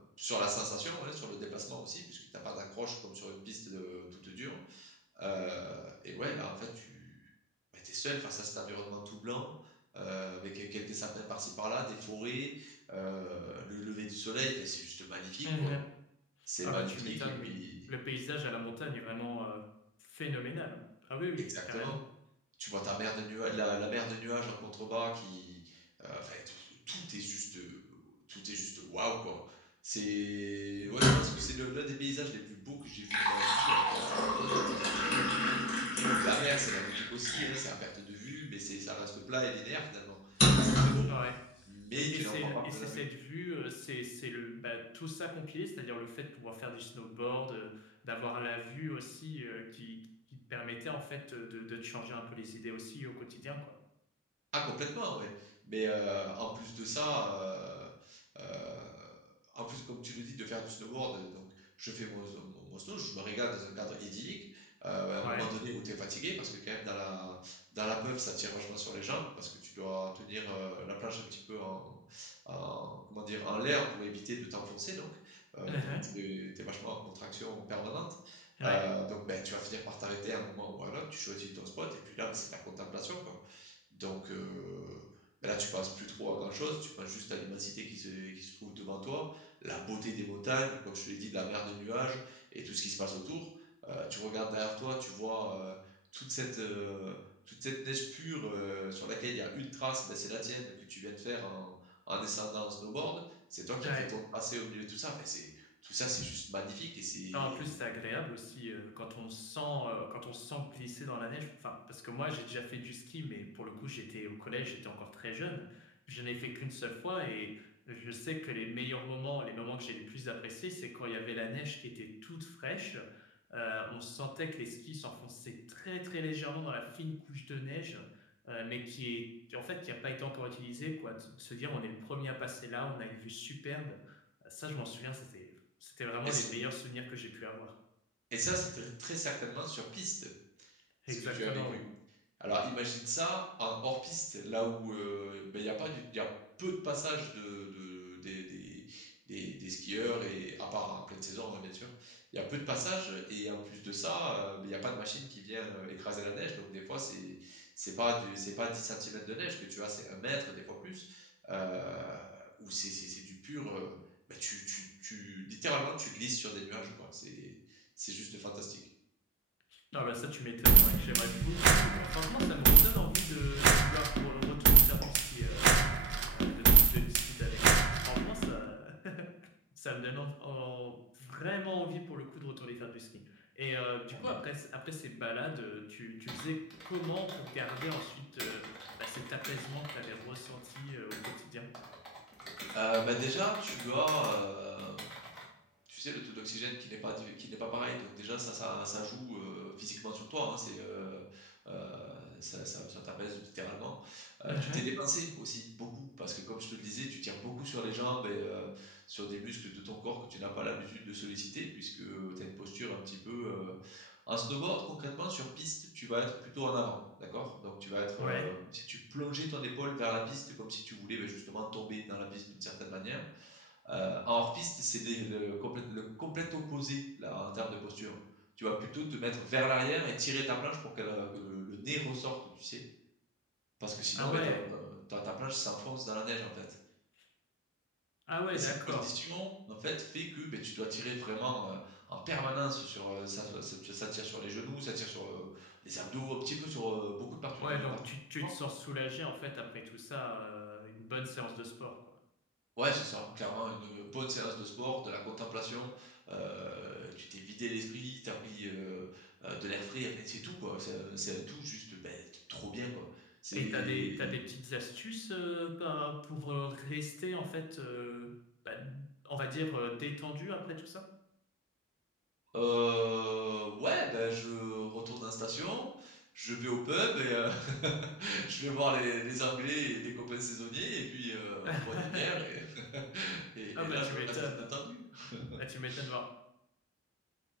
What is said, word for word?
Sur la sensation, ouais, sur le déplacement aussi, puisque tu as pas d'accroche comme sur une piste, heu, toute dure. Heu et ouais, là, en fait, tu bah, tu es seul face à cet environnement tout blanc, heu, avec quelques sapins par-ci par-là, des forêts, heu, le lever du soleil, enfin, c'est juste magnifique, quoi. Mmh. C'est Ah bah, tu magnifique et m'étonnes, oui. puis Le paysage à la montagne est vraiment, heu, phénoménal. Ah oui, oui, exactement. carrément. Tu vois ta mer de nua la la mer de nuages en contrebas qui, heu, enfin, tout tout est juste, heu, tout est juste waouh, quoi. C'est ouais, je pense que c'est le l'un des paysages les plus beaux que j'ai vus de ma vie, alors bien sûr, heu, la mer, c'est magnifique aussi, hein, c'est à perte de vue, mais c'est ça reste plat et linéaire finalement et c'est très beau, Ouais mais et et tu n'en c'est prends l pas et plein c'est la vue. cette vue, heu, c'est c'est le bah, tout ça compilé, c'est-à-dire le fait de pouvoir faire du snowboard, heu, d'avoir la vue aussi, heu, qui qui te permettait en fait, heu, de de te changer un peu les idées aussi au quotidien, quoi. Ah complètement, ouais, mais heu, en plus de ça, heu heu, en plus, comme tu le dis, de faire du snowboard, heu, donc je fais mon mon mon snow, je me régale dans un cadre idyllique, heu, à un moment Ouais. donné où tu es fatigué parce que quand même dans la dans la peuf, ça tire vachement sur les jambes parce que tu dois tenir, heu, la planche un petit peu en en comment dire? En l'air pour éviter de t'enfoncer donc, heu, donc Mmh. tu es tu es vachement en contraction permanente, Ouais. heu, donc beh, tu vas finir par t'arrêter à un moment ou à un autre, tu choisis ton spot et puis là, bah, c'est de la contemplation, quoi. Donc heu, bah, là, tu penses plus trop à grand chose, tu penses juste à l'immensité qui se qui se trouve devant toi, la beauté des montagnes, comme je te l'ai dit, de la mer de nuages et tout ce qui se passe autour. Heu, tu regardes derrière toi, tu vois, heu, toute cette, heu, toute cette neige pure, heu, sur laquelle il y a une trace, bah, c'est la tienne que tu viens de faire en en descendant en snowboard. C'est toi qui as fait Ouais. ton tracé au milieu de tout ça. Enfin, c'est tout ça, c'est juste magnifique et Ah, en plus, c'est c'est agréable aussi, heu, quand on sent, heu, quand on se sent glisser dans la neige. Enfin, parce que moi, j'ai déjà fait du ski, mais pour le coup, j'étais au collège, j'étais encore très jeune. Je n'ai fait qu'une seule fois et je sais que les meilleurs moments, les moments que j'ai les plus appréciés, c'est quand il y avait la neige qui était toute fraîche. Heu, on sentait que les skis s'enfonçaient très, très légèrement dans la fine couche de neige, heu, mais qui est qui en fait, qui a pas été encore utilisée, quoi. De se dire: «On est le premier à passer là, on a une vue superbe». Ça, je m'en souviens, c'était c'était vraiment et les c meilleurs souvenirs que j'ai pu avoir. et ça, c'était très certainement sur piste, ce que tu as Exactement, vécu. oui. Alors imagine ça en hors piste, là où, heu, beh, il y a pas du il y a peu de passages de de des des des des skieurs et à part en pleine saison, hein, bien sûr. Il y a peu de passages et en plus de ça, heu, beh, il y a pas de machine qui vient, heu, écraser la neige donc des fois c'est c'est pas du c'est pas dix centimètres de neige que tu as, c'est un mètre, des fois plus, heu, où c'est c'est c'est du pur, heu, bah, tu tu tu littéralement tu glisses sur des nuages, quoi. C'est c'est juste fantastique. Non, bah, ça, tu m'étonnes, ouais. J'aimerais beaucoup franchement, ça me redonne envie de de vouloir re retourner faire du ski, heu heu, de de discuter avec toi. Franchement, ça ça me donne en en vraiment envie, pour le coup, de retourner faire du ski et heu, du coup, après c après ces balades, heu, tu tu faisais comment pour garder ensuite, heu, bah, cet apaisement que tu avais ressenti, heu, au quotidien? Heu, bah, déjà, tu as, hem, tu sais, le taux d'oxygène qui n'est pas du qui n'est pas pareil, donc déjà ça ça ça joue, heu, physiquement sur toi, hein. C'est, heu heu, ça ça ça t'apaise littéralement. Heu, tu t'es Mmh. dépensé aussi beaucoup parce que comme je te le disais, tu tires beaucoup sur les jambes et heu, sur des muscles de ton corps que tu n'as pas l'habitude de solliciter puisque, heu, tu as une posture un petit peu, heu en snowboard concrètement sur piste, tu vas être plutôt en avant, d'accord? Donc tu vas être, heu, Ouais. comme si tu plongeais ton épaule vers la piste, comme si tu voulais, beh, justement tomber dans la piste d'une certaine manière. Heu, en hors piste, c'est des le complète le complète opposé, là, en termes de posture. Tu vas plutôt te mettre vers l'arrière et tirer ta planche pour qu'elle, heu, que le le nez ressorte, tu sais? Parce que Ah sinon, beh, ta ouais. ta ta planche s'enfonce dans la neige, en fait. Ah ouais, Et cette d'accord. position, en fait, fait que, beh, tu dois tirer vraiment, heu, en permanence sur, heu, ça ça ça ça tire sur les genoux, ça tire sur, heu, les abdos, un petit peu sur, heu, beaucoup de partout Ouais, de donc parties tu du tu te corps. sens soulagé, en fait, après tout ça, heu, une bonne séance de sport, quoi. Ouais, c'est ça, clairement une, bonne séance de sport, de la contemplation, heu, tu t'es vidé l'esprit, tu as pris, heu heu, de l'air frais, enfin, c'est tout, quoi. C'est un c'est un tout juste, beh, t trop bien, quoi. Et tu as des tu as C'est des petites astuces, heu, ben, pour, heu, rester, en fait, heu, bah, on va dire, heu, détendu après tout ça? Heu, ouais, ben, je retourne en station, je vais au pub et heu, je vais voir les les Anglais et des copains saisonniers et puis, heu, on boit des bières et et Ah et bah, là, tu je reste m'étonnes. détendu. Bah, tu m'étonnes. Voir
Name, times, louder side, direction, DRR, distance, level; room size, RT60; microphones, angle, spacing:
voice 1, 0.0-2.2 2.4-7.2 7.8-15.7 16.5-17.2 17.4-17.9 21.5-22.0 22.6-28.0 28.3-35.3 36.2-41.1 41.7-43.0 54.5-59.2 59.5-85.0 85.4-93.5 93.8-95.8 96.1-97.2 97.5-103.2 103.5-107.7 136.2-136.4 138.3-140.3 140.6-140.7 141.1-141.8 142.4-146.3 146.6-163.9 164.3-168.8 184.1-184.3 192.7-195.2 195.9-228.2 228.6-232.8 233.8-236.6 238.5-247.8 252.8-262.2 262.5-264.3 272.5-284.4 284.7-285.6 285.9-286.1, right 1 dB, 40° right, -1 dB, 0.7 m, -39 dB
voice 2, 15.4-15.8 16.6-17.5 17.9-19.6 20.1-20.8 21.1-22.0 41.1-41.3 41.9-50.0 50.3-53.7 65.2-65.5 75.7-76.0 78.6-78.8 103.8-104.1 107.3-128.1 128.4-129.2 129.5-134.2 134.5-135.5 135.8-137.7 141.0-141.8 169.7-179.3 179.8-186.6 186.8-191.7 204.5-204.8 218.2-218.5 234.2-234.6 238.3-239.1 247.6-252.0 263.6-268.3 268.6-271.0 281.6-282.4 283.7-284.8 285.6-286.2, left 2 dB, 75° left, 3 dB, 0.6 m, -40 dB
pouring coffee, 30.8-31.5 32.8-37.7 38.3-38.4 40.4-41.0, equal, 35° left, 1.0 m, -30 dB
sound 1, 170.6-178.5, right 5 dB, 65° right, 0.3 m, -26 dB
Computer keyboard, 186.3-188.1 188.4-191.3 191.7-194.4 194.8-195.5, right 1 dB, ahead, 0.6 m, -46 dB
3.9 x 2.1 x 3.8 m, 0.74 s
head